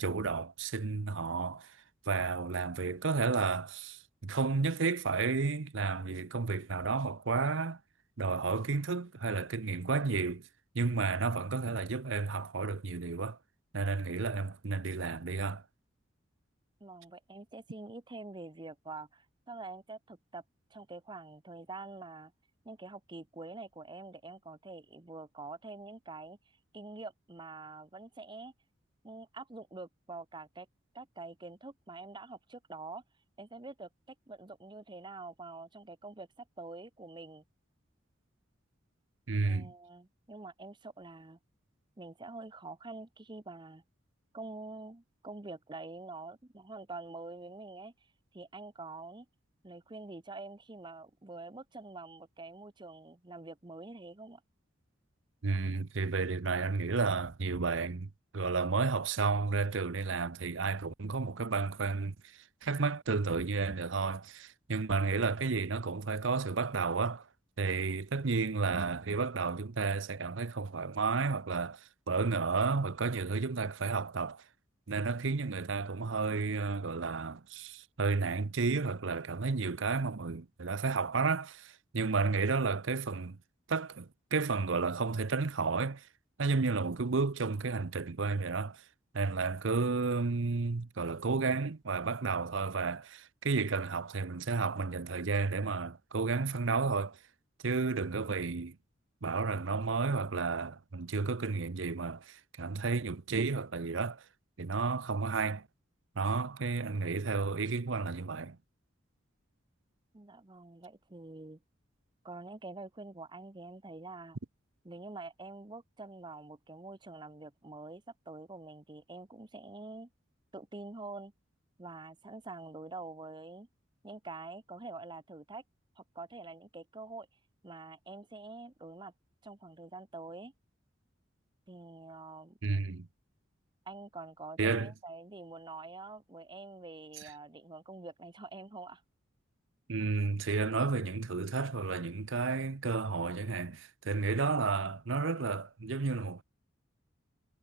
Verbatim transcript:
chủ động xin họ vào làm việc, có thể là không nhất thiết phải làm gì công việc nào đó mà quá đòi hỏi kiến thức hay là kinh nghiệm quá nhiều, nhưng mà nó vẫn có thể là giúp em học hỏi được nhiều điều á, nên anh nghĩ là em nên đi làm đi ha. Vâng, vậy em sẽ suy nghĩ thêm về việc ờ, chắc là em sẽ thực tập trong cái khoảng thời gian mà những cái học kỳ cuối này của em, để em có thể vừa có thêm những cái kinh nghiệm mà vẫn sẽ ừ, áp dụng được vào cả cái các cái kiến thức mà em đã học trước đó. Em sẽ biết được cách vận dụng như thế nào vào trong cái công việc sắp tới của mình. Ừ. Ừm, nhưng mà em sợ là mình sẽ hơi khó khăn khi mà công công việc đấy nó nó hoàn toàn mới với mình ấy. Thì anh có lời khuyên gì cho em khi mà vừa bước chân vào một cái môi trường làm việc mới như thế không ạ? Ừ, thì về điều này anh nghĩ là nhiều bạn gọi là mới học xong ra trường đi làm thì ai cũng có một cái băn khoăn thắc mắc tương tự như em vậy thôi, nhưng mà anh nghĩ là cái gì nó cũng phải có sự bắt đầu á, thì tất nhiên là khi bắt đầu chúng ta sẽ cảm thấy không thoải mái hoặc là bỡ ngỡ và có nhiều thứ chúng ta phải học tập, nên nó khiến cho người ta cũng hơi ờ, gọi là hơi nản chí hoặc là cảm thấy nhiều cái mà người, người ta phải học hết á, nhưng mà anh nghĩ đó là cái phần tất cái phần gọi là không thể tránh khỏi, nó giống như là một cái bước trong cái hành trình của em vậy đó, nên là em cứ ừm, gọi là cố gắng và bắt đầu thôi, và cái gì cần học thì mình sẽ học, mình dành thời gian để mà cố gắng phấn đấu thôi, chứ đừng có vì bảo rằng nó mới hoặc là mình chưa có kinh nghiệm gì mà cảm thấy nhụt chí hoặc là gì đó thì nó không có hay. Đó, cái anh nghĩ theo ý kiến của anh là như vậy. Dạ vâng, vậy thì có những cái lời khuyên của anh thì em thấy là nếu như mà em bước chân vào một cái môi trường làm việc mới sắp tới của mình thì em cũng sẽ tự tin hơn và sẵn sàng đối đầu với những cái có thể gọi là thử thách, hoặc có thể là những cái cơ hội mà em sẽ đối mặt trong khoảng thời gian tới. Thì ờ, Ừ. anh còn có Thì thêm anh, những cái gì muốn nói ờ, với em về ờ, định hướng công việc này cho em không ạ? ừm, thì anh nói về những thử thách hoặc là những cái cơ hội chẳng hạn, thì anh nghĩ đó là nó rất là giống như là một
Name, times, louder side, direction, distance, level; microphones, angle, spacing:
voice 1, 0.0-1.8 2.1-7.8 8.2-10.5 10.7-13.4 13.7-15.6 39.3-39.7 55.4-67.3 67.6-74.4 74.9-83.4 83.7-86.1 86.4-88.8 89.1-97.2 97.6-98.8 99.2-104.2 104.6-105.7 106.2-108.6 132.6-133.1 134.6-134.9 137.2-137.3 139.9-146.4, right 4 dB, 70° right, 0.8 m, -32 dB
voice 2, 16.8-20.4 20.7-22.3 22.6-26.4 26.7-28.5 29.0-30.7 30.9-33.0 33.4-37.4 39.5-41.4 42.0-43.8 44.3-47.9 48.3-49.3 49.6-54.4 110.1-111.6 112.2-114.4 114.8-120.1 120.5-121.3 121.8-123.7 124.0-125.6 126.0-127.3 127.6-129.1 129.4-130.5 131.7-132.6 133.9-139.0, right 3 dB, 25° right, 0.8 m, -46 dB
head